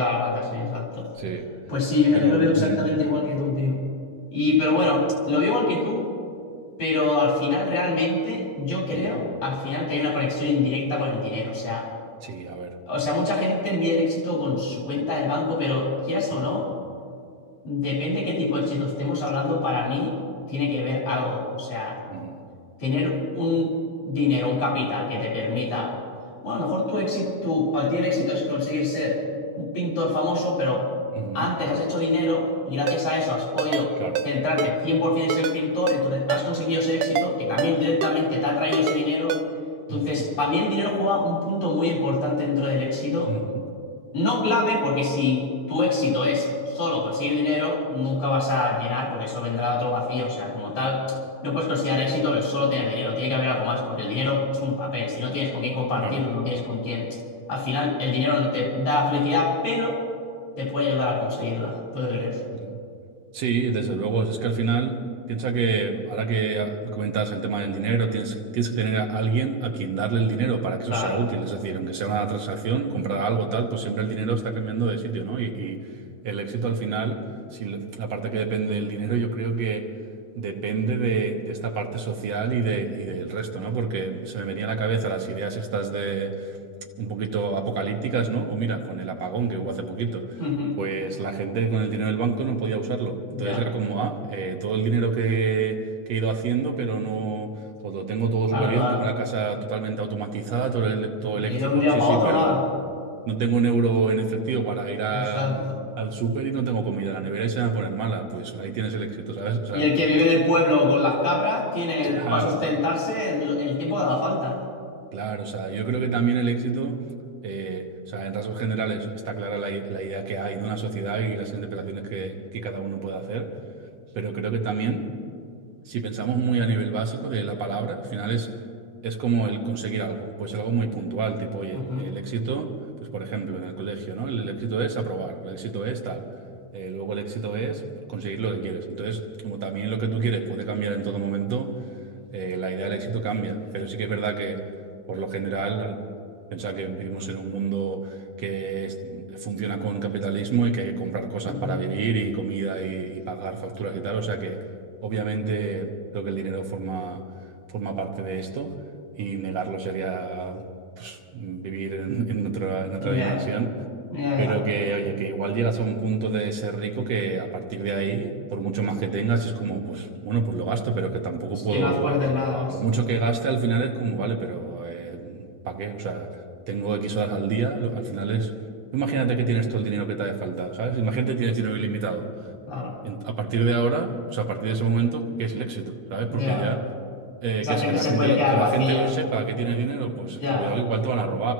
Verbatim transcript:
La vaca, sí, exacto. Sí. Pues sí, yo lo veo exactamente igual que tú, tío. Y, pero bueno, lo veo igual que tú, pero al final realmente yo creo, al final, que hay una conexión indirecta con el dinero, o sea... Sí, a ver. O sea, mucha gente mide el éxito con su cuenta de banco, pero quieras o no, depende de qué tipo de éxito estemos hablando, para mí tiene que ver algo, o sea, tener un dinero, un capital que te permita... Bueno, a lo mejor tu éxito, tu partida de éxito es conseguir ser un pintor famoso, pero uh-huh. antes has hecho dinero y gracias a eso has podido claro. centrarte cien por cien en ser pintor, entonces has conseguido ese éxito que también directamente te ha traído ese dinero. Entonces, para mí el dinero juega un punto muy importante dentro del éxito. Uh-huh. No clave, porque si tu éxito es solo conseguir dinero, nunca vas a llenar, porque eso vendrá de otro vacío, o sea, como tal. No puedes considerar éxito pero solo tener dinero, tiene que haber algo más, porque el dinero es un papel, si no tienes con quién compartirlo, no tienes con quién, al final el dinero no te da felicidad, pero te puede ayudar a conseguirla. ¿Tú crees? Sí, desde luego, es que al final, piensa que ahora que comentas el tema del dinero, tienes, tienes que tener a alguien a quien darle el dinero para que eso claro. sea útil, es decir, aunque sea una transacción, comprar algo tal, pues siempre el dinero está cambiando de sitio, ¿no? Y, y el éxito al final, si la parte que depende del dinero, yo creo que depende de, de esta parte social y, de, y del resto, ¿no? Porque se me venía a la cabeza las ideas estas de un poquito apocalípticas, ¿no? O mira, con el apagón que hubo hace poquito, uh-huh. pues la gente con el dinero del banco no podía usarlo. Entonces yeah. era como, ah, eh, todo el dinero que, que he ido haciendo, pero no... Pues lo tengo todo súper bien, tengo una casa totalmente automatizada, todo el, todo el eléctrico. Sí, sí, pero no tengo un euro en efectivo para ir a... al súper y no tengo comida, la nevera y se va a poner mala, pues ahí tienes el éxito, ¿sabes? O sea, y el que vive en el pueblo con las cabras tiene claro. para sustentarse el, el tiempo que haga falta. Claro, o sea, yo creo que también el éxito, eh, o sea, en rasgos generales está clara la, la idea que hay de una sociedad y las interpretaciones que, que cada uno puede hacer, pero creo que también, si pensamos muy a nivel básico de la palabra, al final es, es como el conseguir algo, pues algo muy puntual, tipo, oye, uh-huh. el éxito... Pues por ejemplo, en el colegio, ¿no? El éxito es aprobar, el éxito es tal, eh, luego el éxito es conseguir lo que quieres. Entonces, como también lo que tú quieres puede cambiar en todo momento, eh, la idea del éxito cambia. Pero sí que es verdad que, por lo general, pensar que vivimos en un mundo que es, funciona con capitalismo y que hay que comprar cosas para vivir y comida y, y pagar facturas y tal. O sea que, obviamente, creo que el dinero forma, forma parte de esto y negarlo sería... Pues, vivir en, en otra, en otra yeah. dimensión, yeah. pero que, oye, que igual llegas a un punto de ser rico que a partir de ahí, por mucho más que tengas, es como, pues, bueno, pues lo gasto, pero que tampoco puedo... Sí, no puedes nada. Mucho que gaste al final es como, vale, pero eh, ¿para qué? O sea, tengo X horas al día, lo, al final es... Imagínate que tienes todo el dinero que te hace falta, ¿sabes? Imagínate que tienes dinero ilimitado. Ah. A partir de ahora, o sea, a partir de ese momento, ¿qué es el éxito? ¿Sabes? Porque yeah. ya... Eh, o sea, que, que, se, que, la gente, que la gente no sepa que tienes dinero, pues yeah. igual te van a robar.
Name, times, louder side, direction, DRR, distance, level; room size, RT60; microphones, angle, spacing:
voice 1, 0.0-1.1 1.7-3.8 4.3-6.1 6.8-11.9 12.9-16.7 17.6-20.1 20.5-22.0 22.8-23.7 24.0-25.9 26.4-29.2 29.6-30.8 31.3-33.9 34.2-39.4 39.9-43.3 44.1-57.2 57.5-60.0 60.6-62.4 70.9-71.2 90.4-90.8 93.3-93.6 98.5-99.0 101.4-102.6 105.1-105.6 109.7-114.6 131.7-132.0 151.4-151.8 163.0-163.4 164.1-164.5 171.7-172.8 182.7-183.0 186.3-186.6 187.6-189.1 190.4-190.7, left 3 dB, 75° left, -4 dB, 5.5 m, -24 dB
voice 2, 1.1-1.5 2.1-2.9 8.9-9.3 12.2-12.8 22.1-22.4 31.2-31.5 34.0-34.2 39.9-40.3 43.3-43.6 56.0-56.2 62.5-62.8 63.3-75.9 76.2-77.2 77.5-79.9 80.4-86.6 87.0-90.4 90.8-97.5 97.8-102.6 103.3-105.5 106.0-109.8 112.0-112.6 115.1-117.0 117.4-123.5 124.1-125.1 125.9-128.5 129.0-132.8 133.0-136.2 136.7-141.8 142.3-144.7 145.1-146.0 146.5-154.6 155.0-157.2 157.7-158.8 159.2-160.6 161.0-163.7 164.4-172.1 172.7-176.3 176.7-178.5 178.9-182.3 183.0-186.8 187.4-191.5, right 5 dB, 65° right, 2 dB, 2.2 m, -27 dB
Ringtone, 32.9-33.0 33.6-33.9 34.1-34.3 34.6-34.7 35.3-35.6 35.9-36.0 36.3-36.4 37.0-37.3 37.6-37.7 38.0-38.1 38.7-39.0 39.3-39.4, right 10 dB, 85° right, 1.3 m, -26 dB
27.5 x 14.5 x 3.1 m, 2.3 s
omnidirectional pair, 3.4 m